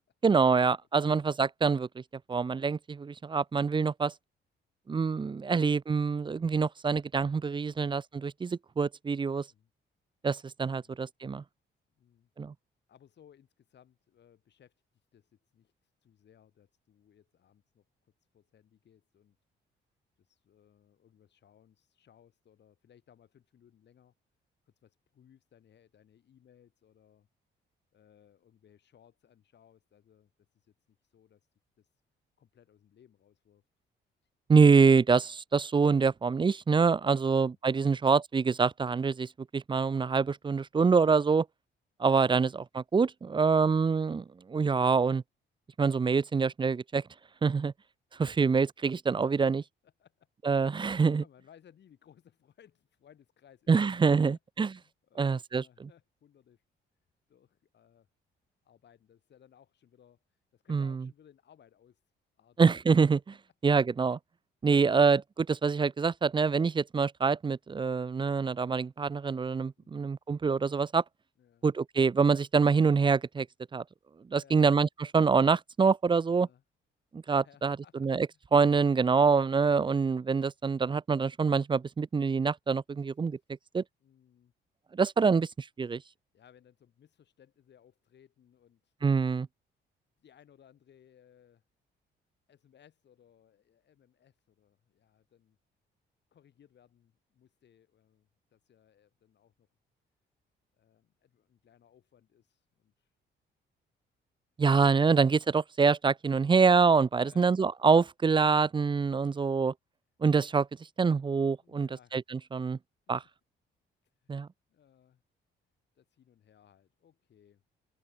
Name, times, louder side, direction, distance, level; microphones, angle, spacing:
voice 1, 0.2-1.9 2.3-4.1 4.9-9.4 10.2-11.4 12.4-12.5 34.5-41.5 42.0-45.2 45.8-47.0 47.4-47.7 48.2-49.6 50.4-51.2 53.7-54.7 55.2-55.6 60.7-61.0 62.6-63.2 63.6-64.2 64.6-71.0 71.6-73.5 73.7-73.8 74.3-74.9 75.1-76.5 77.1-78.3 78.5-83.4 83.7-83.8 84.9-86.0 89.0-89.5 104.6-109.7 110.2-110.7 111.0-112.8 113.1-113.2 114.3-114.5, right 5 dB, 25° right, 0.5 m, -25 dB
voice 2, 11.9-12.3 12.9-14.7 15.1-15.7 16.0-19.4 20.2-24.1 24.7-27.3 27.9-31.5 31.8-31.9 32.4-33.6 37.2-37.6 37.9-38.0 48.2-48.3 49.8-50.6 51.1-54.1 54.6-56.6 57.3-58.1 58.6-60.2 60.5-62.0 62.4-62.8 69.8-70.0 71.4-71.7 74.3-74.8 76.3-76.6 77.4-78.4 82.9-83.1 84.0-84.5 86.3-88.9 90.2-91.6 92.5-95.6 96.3-99.7 100.8-103.1 107.1-107.7 111.6-112.2 114.2-114.3 114.7-115.2 115.9-117.6, left 9 dB, 60° left, 6.6 m, -62 dB
cardioid pair, 90°, 20 cm